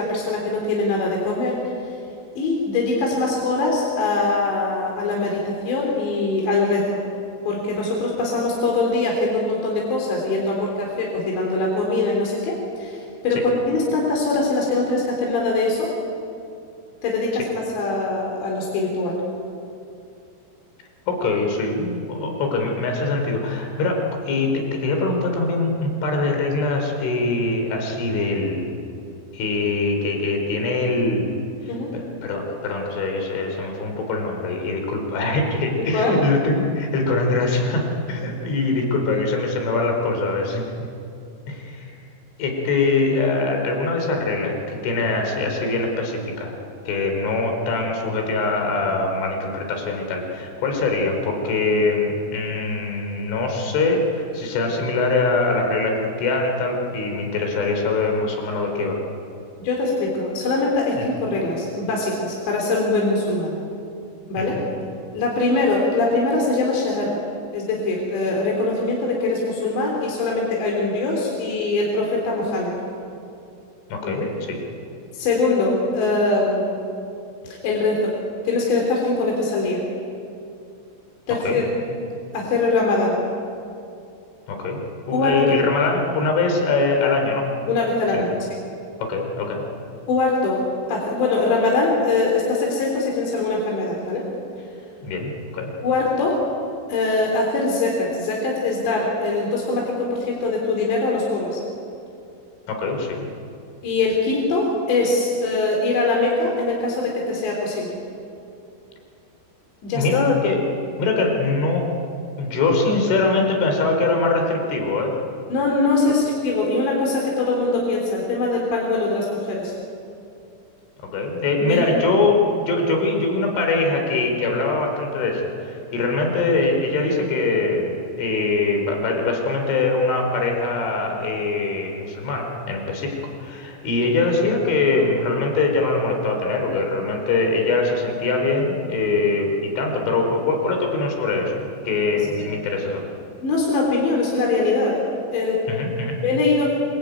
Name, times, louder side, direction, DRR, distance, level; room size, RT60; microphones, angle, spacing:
voice 1, 0.0-1.6 2.4-6.9 7.5-15.9 17.0-19.2 31.7-31.9 35.9-36.2 59.6-63.6 64.3-64.6 65.1-67.2 67.5-72.7 74.0-74.3 75.1-76.7 77.4-78.2 78.4-79.8 81.3-81.6 82.3-83.2 85.1-85.6 87.7-88.3 90.1-90.6 90.9-94.2 95.8-96.4 96.9-101.6 103.8-107.9 109.8-110.0 115.5-119.7 121.6-121.8 142.4-142.5 143.4-145.0 145.3-145.6 146.2-146.7, left 3 dB, 70° left, -1 dB, 5.7 m, -22 dB
voice 2, 21.1-28.7 29.3-31.4 31.9-40.6 41.5-42.0 42.4-46.5 46.9-59.0 64.4-64.6 73.9-74.2 74.5-74.6 81.4-81.6 84.5-84.8 85.1-87.5 88.1-88.2 89.0-89.6 95.0-95.7 102.7-103.3 109.9-110.6 111.0-111.9 112.4-115.1 121.0-143.0 145.7-146.2, left 3 dB, 85° left, 3 dB, 6.3 m, -22 dB
27.0 x 24.0 x 9.1 m, 2.6 s
omnidirectional pair, 5.4 m